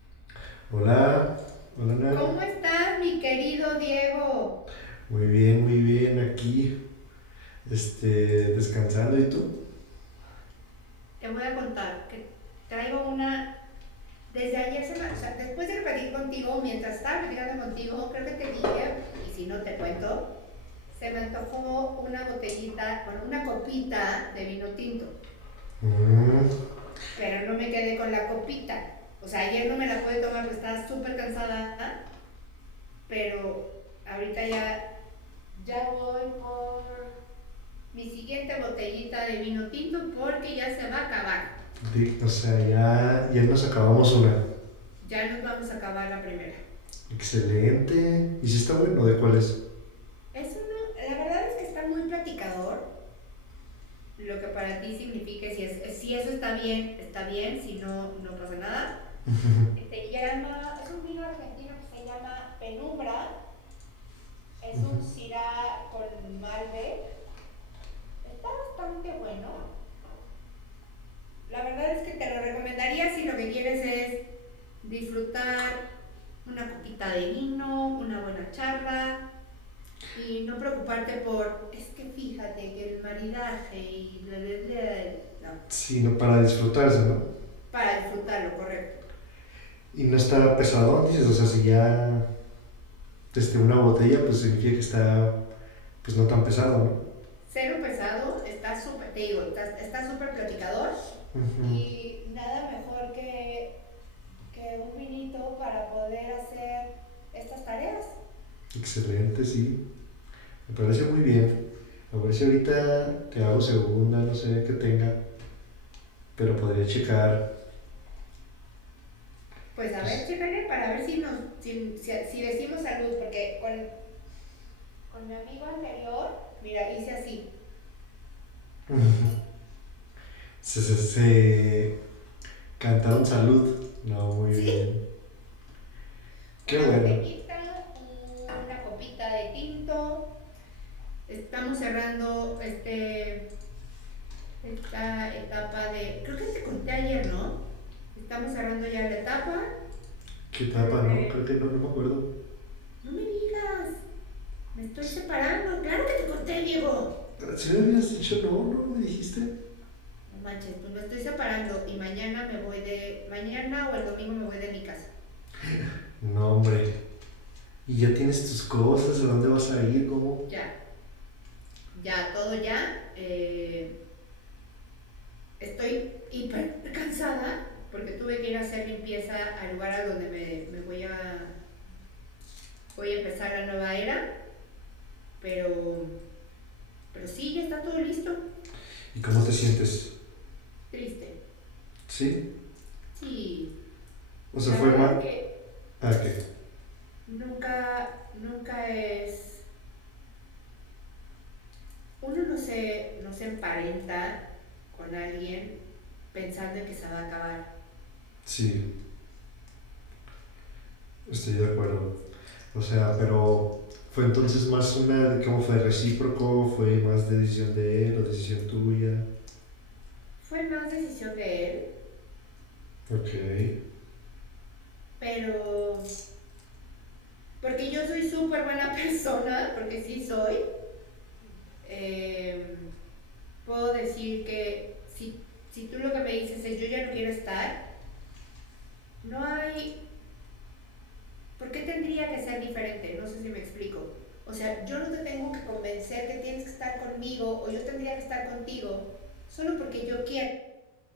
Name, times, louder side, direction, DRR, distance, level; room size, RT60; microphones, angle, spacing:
voice 1, 0.4-1.3 1.7-2.3 4.8-6.7 7.4-9.4 18.5-18.8 19.1-19.2 25.8-26.7 27.0-27.2 41.8-44.3 47.2-49.5 59.3-59.7 64.7-65.0 80.0-80.2 85.7-87.2 89.9-92.2 93.3-95.3 96.0-96.9 101.3-101.8 108.8-109.7 110.8-111.5 112.1-115.1 116.4-117.4 120.0-120.2 128.9-129.3 130.3-131.9 132.8-133.7 134.0-134.8 136.7-137.2 150.5-152.2 155.0-155.2 157.4-159.5 165.5-166.0 166.2-166.9 167.9-170.4 188.8-190.1 192.1-192.3 194.5-195.1 196.0-196.3 208.5-208.8 211.3-212.0 212.5-213.6 214.1-219.2 223.1-223.7, left 2 dB, 70° left, -2 dB, 1.5 m, -23 dB
voice 2, 2.1-4.6 10.2-10.4 11.2-12.2 12.7-13.5 14.3-18.9 19.2-20.3 21.0-25.1 27.2-28.9 29.2-32.0 33.1-33.6 34.0-34.8 35.5-37.2 37.9-41.5 45.0-46.6 50.3-52.9 54.2-59.0 59.9-63.4 64.6-67.0 68.2-69.7 70.0-70.2 71.5-74.2 74.8-75.8 76.5-79.2 80.1-85.6 87.7-88.9 97.5-101.0 101.6-103.7 104.3-106.9 107.3-108.1 119.8-123.9 125.1-127.4 129.2-129.4 133.1-133.4 134.5-134.9 136.3-140.2 140.5-140.6 141.3-143.4 143.7-143.8 144.6-147.5 148.3-149.7 150.7-151.4 153.0-154.0 154.7-157.2 160.3-165.1 170.5-170.7 171.9-173.9 175.6-176.0 176.3-181.5 181.9-182.0 183.0-184.3 185.4-186.2 187.1-188.5 190.9-191.3 193.2-193.7 194.6-195.4 197.3-199.6 202.2-204.4 205.0-205.7 206.3-207.7 220.4-221.8 225.2-226.1 227.6-230.7 231.8-232.9 233.7-234.8 235.2-235.3 235.7-237.8 239.2-239.9 241.6-244.1 244.5-249.1 249.5-250.5, left 1 dB, 45° left, -2 dB, 1.0 m, -32 dB
5.5 x 2.3 x 3.1 m, 0.97 s
omnidirectional pair, 1.7 m